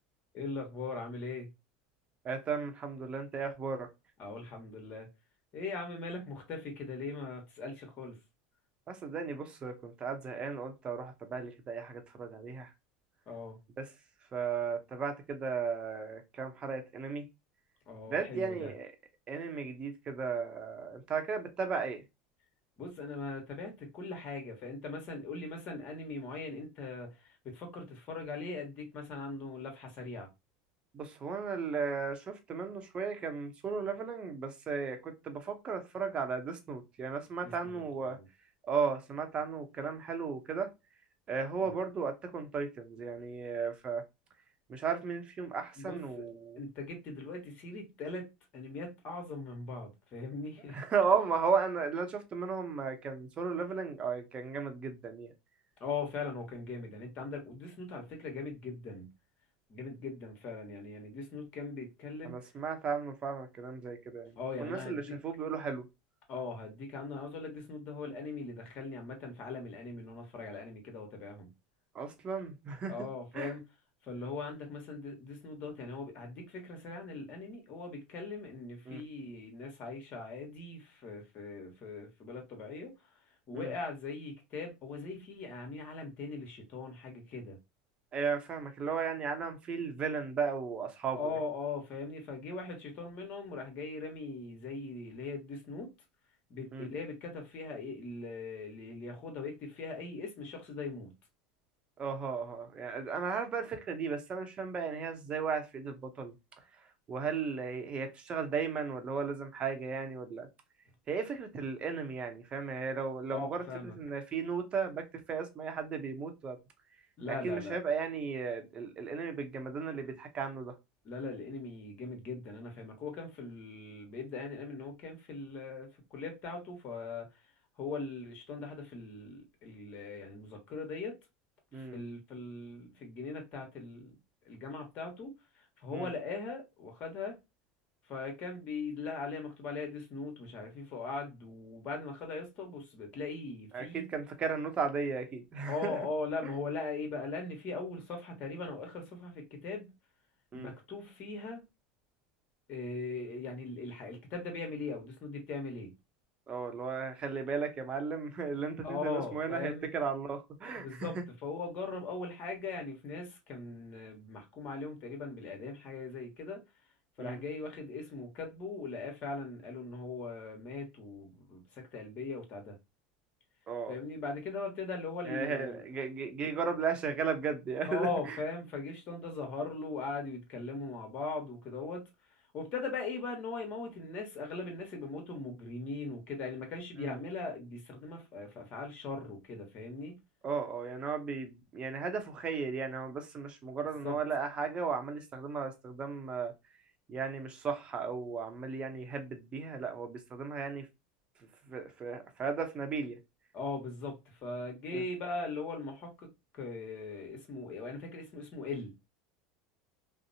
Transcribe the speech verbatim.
ايه الاخبار؟ عامل ايه؟ اه تمام الحمد لله. انت ايه اخبارك؟ اقول الحمد لله. ايه يا عم، مالك مختفي كده ليه؟ ما بتسألش خالص. بس صدقني، بص كنت قاعد زهقان وقلت اروح اتابع لي كده اي حاجه اتفرج عليها. اه. بس فتابعت كده كام حلقه انمي. اه بدأت حلو ده. يعني انمي جديد كده. انت على كده بتتابع ايه؟ بص انا ما تابعت كل حاجه، فانت مثلا قول لي مثلا انمي معين انت بتفكر تتفرج عليه، اديك مثلا عنه لفحه سريعه. بص هو انا اللي شفت منه شويه كان سولو ليفلنج، بس كنت بفكر اتفرج على ديس نوت، يعني انا سمعت ديس نوت، عنه. اه. اه سمعت عنه كلام حلو وكده. آه، هو برضو اتاك اون تايتنز يعني، آه، فمش عارف مين فيهم احسن بص، و انت جبت دلوقتي سيره تلات انميات اعظم من بعض، فاهمني؟ اه ما هو انا اللي أنا شفت منهم كان سولو ليفلنج، كان جامد جدا يعني. اه فعلا هو كان جامد، يعني انت عندك وديس نوت على فكره جامد جدا. جامد جدا فعلا، يعني يعني ديس نوت كان بيتكلم. انا سمعت عنه فعلا كلام زي كده يعني، اه يعني والناس انا اللي شافوه هديك. بيقولوا حلو. اه هديك عنه، انا عاوز اقول لك ديس نوت ده هو الانمي اللي دخلني عامه في عالم الانمي، ان انا اتفرج على انمي كده واتابعهم. اصلا اه فاهم. فاللي هو عندك مثلا دي- ديس نوت دوت، يعني هو بي- هديك فكره سريعه عن الانمي. هو بيتكلم ان مم، في ناس عايشه عادي في في في في بلد طبيعيه، مم. ووقع زي كتاب، هو زي فيه عاملين عالم تاني للشيطان حاجه كده. ايوه فاهمك، اللي هو يعني عالم فيه الفيلن بقى واصحابه يعني. اه اه فاهمني. فجه واحد شيطان منهم وراح جاي رامي زي اللي هي الديس نوت، بت... مم. اللي هي بيتكتب فيها ايه، ال- اللي ياخدها ويكتب فيها اي اسم الشخص ده يموت. اه اه يعني انا عارف بقى الفكره دي، بس انا مش فاهم بقى يعني هي ازاي وقعت في ايد البطل. وهل هي بتشتغل دايما ولا هو لازم حاجه يعني، ولا هي ايه فكره الانمي يعني؟ فاهم يعني هي لو لو اه مجرد فكره فاهمك. ان في نوتة بكتب فيها اسم اي حد بيموت، لا اكيد لا مش لا. هيبقى يعني ال- الانمي بالجمدان اللي بيتحكى عنه ده. لا لا الانمي جامد جدا، انا فاهمك. هو كان في ال... بيبدأ يعني الانمي ان هو كان في ال... في الكلية بتاعته، فهو الشيطان ده حدف ال... ال... يعني المذكرة ديت في امم ال... في ال... في الجنينة بتاعت ال- الجامعة بتاعته. فهو امم لقاها واخدها، فكان بيلاقي عليها مكتوب عليها ديس نوت ومش عارف ايه، فقعد وبعد ما خدها يا اسطى بص بتلاقي اكيد في. كان فاكرها النوتة عادية اكيد. اه اه لا، ما هو لقى ايه بقى، لان في اول صفحة تقريبا او اخر صفحة في الكتاب امم مكتوب فيها إيه، يعني ال- الح- الكتاب ده بيعمل ايه، او ديس نوت دي بتعمل ايه. اه اللي هو خلي بالك يا معلم اللي انت تدي اه اسمه هنا فاهم. هيتكل على الله. بالظبط. فهو جرب اول حاجة، يعني في ناس كان محكوم عليهم تقريبا بالاعدام حاجة زي كده، فراح امم جاي واخد اسمه وكاتبه ولقاه فعلا، قالوا ان هو مات وبسكتة قلبية وبتاع ده. اه فاهمني. بعد كده بقى ابتدى اللي هو ال... يعني ج- ج- جه يجرب لها شغالة بجد يعني. اه فاهم. فجه شيطان ده ظهر له وقعدوا يتكلموا مع بعض وكدهوت، وابتدى بقى ايه بقى ان هو يموت الناس. اغلب الناس اللي بيموتوا مجرمين وكده، يعني ما كانش امم بيعملها بيستخدمها في في افعال شر وكده، فاهمني. اه اه يعني هو بي يعني هدفه خير يعني، هو بس مش مجرد ان هو بالظبط. لقى حاجة وعمال يستخدمها استخدام آه، يعني مش صح، او عمال يعني يهبط بيها، لا هو بيستخدمها يعني في في في, في هدف نبيل يعني. اه بالظبط. مم. فجه بقى اللي هو المحقق، آه، اسمه ايه وانا فاكر اسمه اسمه ال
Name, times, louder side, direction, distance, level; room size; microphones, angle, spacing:
voice 1, 0.3-1.5 4.2-5.1 5.5-8.2 13.3-13.6 17.9-18.7 22.8-30.3 37.4-38.2 45.8-46.2 46.6-50.8 55.8-59.1 59.7-62.4 64.4-65.0 66.3-71.5 72.9-73.6 74.0-82.9 83.5-87.6 91.1-95.9 96.5-101.1 113.3-114.0 117.2-117.8 120.1-120.2 121.0-127.3 127.8-131.2 131.7-134.1 134.4-137.4 138.1-144.1 145.7-149.9 150.5-151.6 152.7-155.9 158.8-159.9 160.8-166.6 167.2-172.8 173.9-175.8 177.8-182.1 182.5-190.2 194.0-194.2 203.5-208.9, left 3 dB, 45° left, 1.1 m, -40 dB
voice 2, 2.2-3.9 8.9-12.7 13.8-13.9 14.3-17.3 18.1-18.9 19.3-22.0 30.9-38.2 38.6-40.7 41.3-44.0 44.7-46.6 50.7-55.3 62.2-65.8 71.9-73.0 73.3-73.5 78.9-79.0 83.5-83.7 88.1-91.4 96.7-96.9 102.0-106.3 107.1-110.5 111.1-113.6 113.9-116.6 117.3-120.7 131.7-132.0 135.9-136.1 143.7-146.0 146.4-146.5 150.5-150.7 156.5-161.1 167.2-167.4 173.7-173.9 175.2-178.4 187.0-187.2 190.4-196.5 197.1-200.9 201.7-203.2 204.9-205.0, right 5 dB, 35° right, 0.7 m, -35 dB
2.7 x 2.1 x 2.6 m
hypercardioid pair, 100°, 3 cm